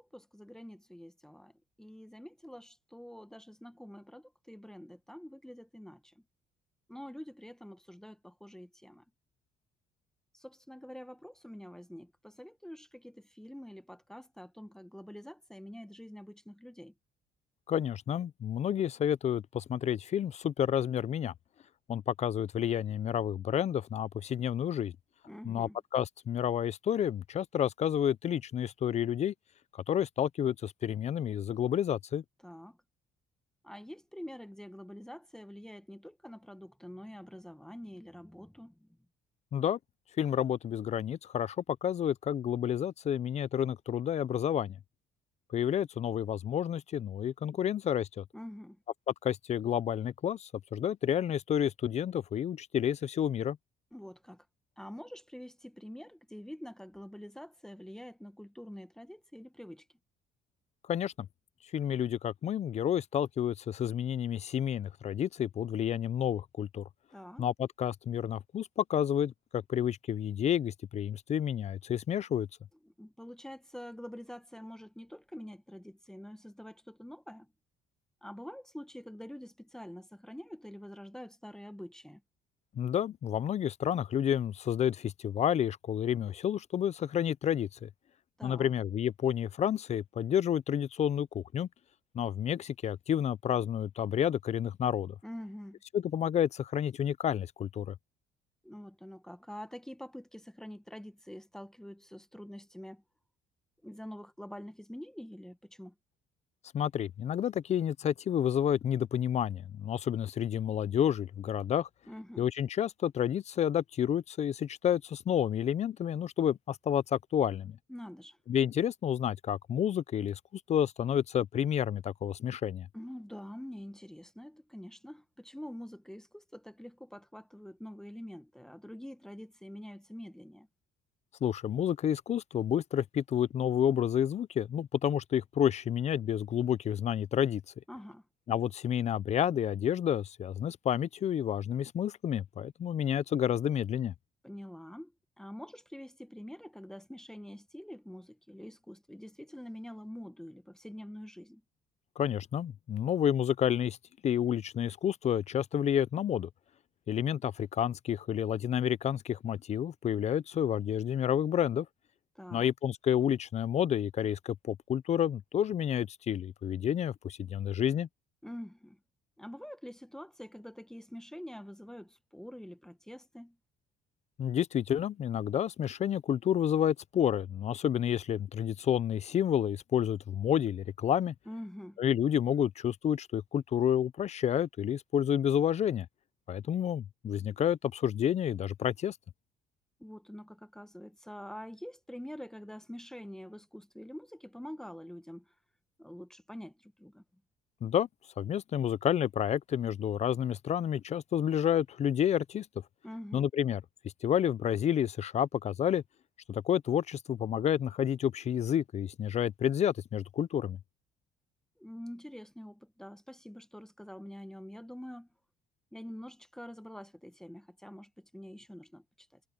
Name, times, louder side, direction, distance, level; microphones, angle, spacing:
voice 1, 0.0-6.2 6.9-9.0 10.3-16.9 25.3-25.8 32.4-32.8 33.6-39.0 48.3-48.8 53.9-54.4 54.8-59.9 67.1-67.5 72.8-77.5 78.2-82.2 88.4-88.7 95.2-95.8 98.6-103.0 103.8-105.9 112.1-112.4 117.9-118.4 122.9-130.7 137.9-138.3 144.4-145.1 145.4-151.6 162.3-162.7 168.4-169.0 169.4-173.6 181.5-182.0 190.0-195.5 196.0-197.2 203.0-203.5 211.8-215.3 215.9-219.4, equal, 5° left, 1.1 m, -46 dB
voice 2, 17.7-21.3 21.9-24.9 25.5-29.3 29.7-32.2 39.5-39.8 40.2-44.8 45.5-48.2 49.2-53.6 60.9-61.1 61.7-66.9 67.4-72.5 82.7-87.9 88.4-91.7 92.1-95.1 95.9-97.9 106.7-111.9 112.4-117.8 118.5-122.9 131.4-137.6 138.5-144.1 152.2-154.0 154.2-156.5 157.1-161.9 162.5-168.1 174.4-181.3 182.0-186.1 186.5-189.2 197.8-198.1 198.4-202.7 203.3-206.0 206.5-210.8, left 9 dB, 40° left, 0.5 m, -30 dB
cardioid pair, 110°, 17 cm